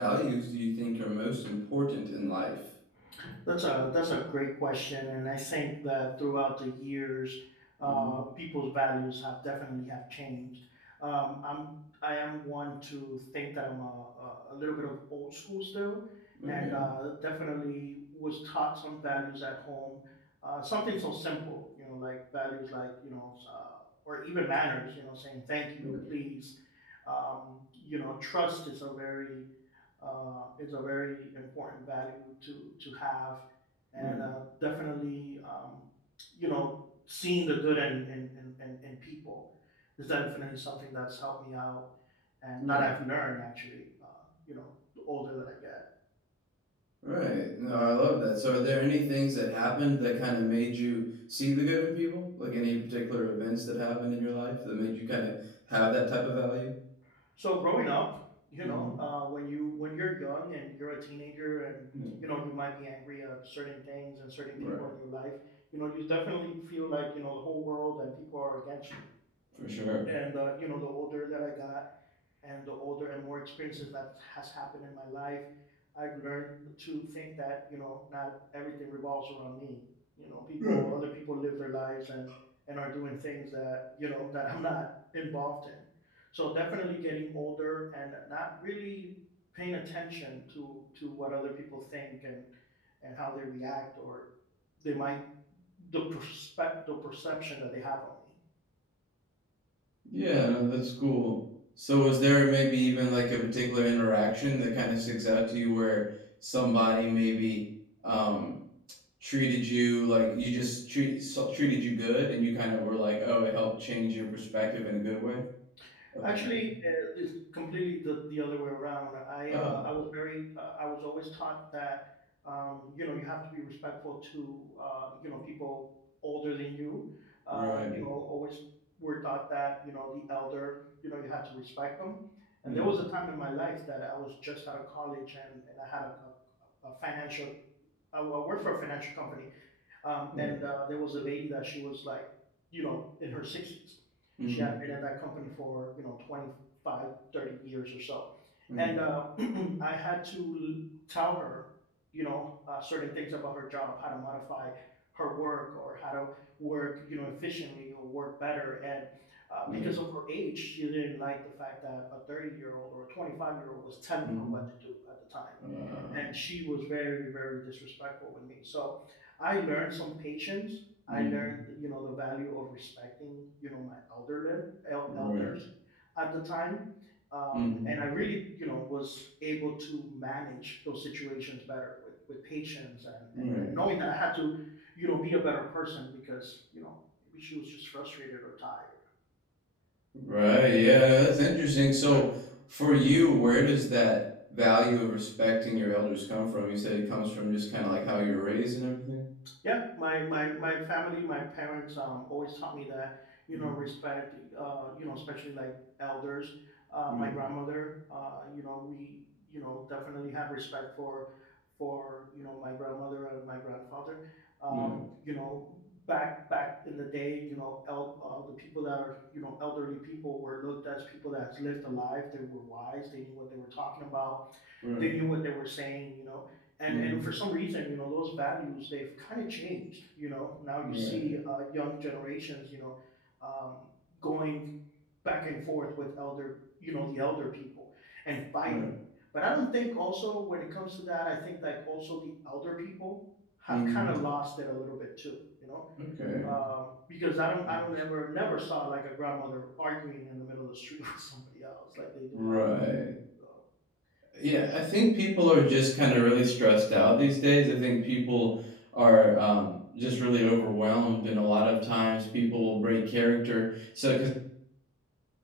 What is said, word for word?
values do you think are most important in life? That's a that's a great question, and I think that throughout the years, uh, people's values have definitely have changed. Um, I'm I am one to think that I'm a, a, a little bit of old school still, and Mm-hmm. uh, definitely was taught some values at home. Uh, something so simple, you know, like values like you know, uh, or even manners, you know, saying thank you and please. Um, you know, trust is a very uh, is a very important value to to have, and uh, definitely um, you know seeing the good in in, in, in in people is definitely something that's helped me out and that I've learned actually. Uh, you know, the older that I get. Right. No, I love that. So, are there any things that happened that kind of made you see the good in people? Like any particular events that happened in your life that made you kind of have that type of value? So growing up, you know, Mhm. uh, when you when you're young and you're a teenager and you know you might be angry at certain things and certain people Right. in your life, you know, you definitely feel like you know the whole world and people are against you. For sure. And uh, you know, the older that I got and the older and more experiences that has happened in my life, I've learned to think that you know not everything revolves around me. You know, Right. people, other people live their lives and and are doing things that you know that I'm not involved in. So definitely getting older and not really paying attention to to what other people think and and how they react or they might the perspe- the perception that they have of me. Yeah, no, that's cool. So was there maybe even like a particular interaction that kind of sticks out to you where somebody maybe um treated you like you just treat so, treated you good and you kind of were like, oh, it helped change your perspective in a good way of Actually, people? uh, it's completely the the other way around. I uh, Oh, I was very uh, I was always taught that um, you know you have to be respectful to uh, you know people older than you. Uh, you right. know, always were taught that you know the elder you know you had to respect them. And there was a Hmm. time in my life that I was just out of college and and I had a, a, a financial I, I worked for a financial company, um, and uh, there was a lady that she was like you know in her sixties. She had Hmm. been in that company for you know twenty-five, thirty years or so. And Hmm. uh, I had to l- tell her you know uh, certain things about her job, how to modify her work or how to work you know efficiently or work better. And uh, because of her age, she didn't like the fact that a thirty year old or a twenty-five year old was telling her what Hmm. to do at the time, and Uh, she was very very disrespectful with me. So I learned some patience. I learned mm, you know the value of respecting you know my elderly el- right. elders at the time, um, and I Hmm. really you know was able to manage those situations better with with patience and and and Right. knowing that I had to you know be a better person because you know maybe she was just frustrated or tired. Right. Yeah, that's interesting. So, for you, where does that value of respecting your elders come from? You said it comes from just kind of like how you're raised and everything. Yeah, my my my family, my parents um always taught me that you know Mm, respect uh you know especially like elders. Uh, my right. grandmother, uh you know we you know definitely had respect for for you know my grandmother and my grandfather. Right. Um, you know back back in the day, you know el- uh, the people that are you know elderly people were looked as people that lived a life. They were wise. They knew what they were talking about. They Right. knew what they were saying, you know, and and for Hmm. some reason, you know, those values they've kind of changed. You know, now you Right. see uh, young generations, you know, um, going back and forth with elder, you know, the elder people and Right. fighting. But I don't think also when it comes to that, I think like also the elder people have kind Hmm. of lost it a little bit too. You know, Okay. um, because I don't I don't ever never saw like a grandmother arguing in the middle of the street with somebody else like they do nowadays. Right. So, Yeah, I think people are just kind of really stressed out these days. I think people are um, just really overwhelmed, and a lot of times people will break character. So, because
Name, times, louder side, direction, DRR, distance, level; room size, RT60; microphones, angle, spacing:
voice 1, 0.0-2.6 7.8-8.1 16.4-16.8 25.8-26.0 34.0-34.2 42.6-42.8 47.0-55.3 55.7-56.7 58.6-58.9 61.9-62.1 64.6-64.8 69.6-70.1 80.6-80.9 100.1-101.4 101.8-106.0 106.4-107.6 108.0-108.6 109.2-115.4 116.1-116.2 119.5-119.8 127.5-127.9 132.6-132.8 140.3-140.5 144.4-144.7 148.7-148.8 159.7-159.8 164.2-164.5 165.6-166.2 171.1-171.5 175.1-175.5 177.5-177.9 183.3-183.8 190.1-192.4 192.7-194.2 194.5-199.2 203.5-203.7 207.1-207.3 214.7-215.0 224.8-225.0 226.9-227.2 230.8-231.2 238.7-238.8 243.7-244.1 246.0-246.5 252.3-253.1 254.3-264.3, left 1 dB, 45° right, -9 dB, 1.0 m, -28 dB
voice 2, 2.9-7.4 7.8-10.5 10.7-11.6 12.0-16.0 16.4-20.0 20.4-26.5 26.8-29.4 30.0-33.4 33.9-35.8 36.3-36.7 37.1-39.4 40.0-41.8 42.4-44.7 45.1-45.8 57.4-58.2 58.5-61.8 62.2-65.3 65.7-69.0 70.1-71.8 72.4-75.4 75.9-76.5 76.8-79.8 80.2-82.3 82.7-84.8 85.1-85.7 86.3-89.1 89.5-91.6 91.9-92.4 93.0-94.2 94.8-95.2 95.8-98.0 98.3-98.4 115.8-122.0 122.4-125.8 126.2-127.0 127.4-128.6 129.0-130.7 131.0-132.1 132.6-136.1 136.8-137.5 138.1-142.2 142.7-143.8 144.5-146.5 146.8-147.1 147.3-148.2 148.8-150.7 151.1-151.6 152.1-154.7 155.1-156.3 156.6-162.0 162.3-165.5 166.1-170.8 171.1-175.6 176.1-176.8 177.3-182.1 182.4-186.9 187.3-188.9 199.6-205.7 206.0-211.5 211.8-215.0 215.2-218.4 218.7-226.4 226.8-229.9 230.2-232.9 233.4-233.7 234.1-234.6 235.2-236.5 236.8-237.7 237.9-238.9 239.3-243.2 243.6-245.3 245.6-245.8 246.4-252.6 253.5-253.6, right 1 dB, 45° left, -9 dB, 1.0 m, -37 dB
2.9 x 2.8 x 2.6 m, 0.63 s
head